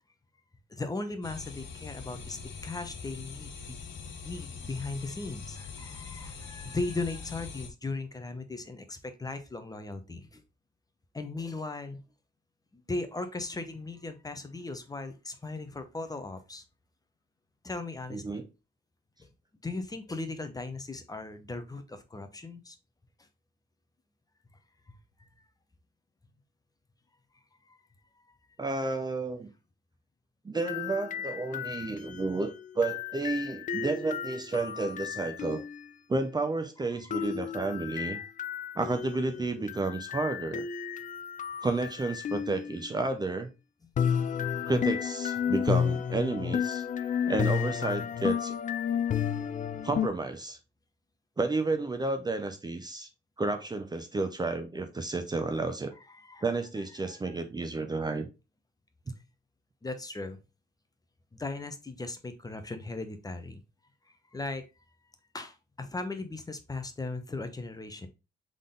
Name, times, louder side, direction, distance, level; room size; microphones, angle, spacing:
voice 1, 0.7-3.8 4.2-10.4 11.1-12.0 12.7-16.6 17.6-18.4 19.2-19.3 19.6-22.8 24.9-25.3 27.6-27.8 37.0-37.5 37.9-38.2 44.3-44.5 56.2-56.4 57.0-57.4 59.8-60.4 61.4-63.6 64.1-64.7 65.3-68.1, left 3 dB, 20° left, 0.8 m, -38 dB
sound 1, 1.2-7.7, left 5 dB, 65° left, 1.1 m, -43 dB
voice 2, 18.1-18.5 28.6-29.5 30.4-35.6 36.1-38.2 38.8-40.7 41.6-43.5 44.7-46.9 47.3-48.6 49.8-50.6 51.4-53.1 53.4-55.9 56.4-58.3 59.1-59.2, right 3 dB, 20° right, 0.6 m, -31 dB
sound 2, 30.6-35.8 37.1-42.9 44.0-50.1, left 8 dB, 40° left, 0.4 m, -32 dB
3.8 x 3.7 x 3.7 m
cardioid pair, 90°, 20 cm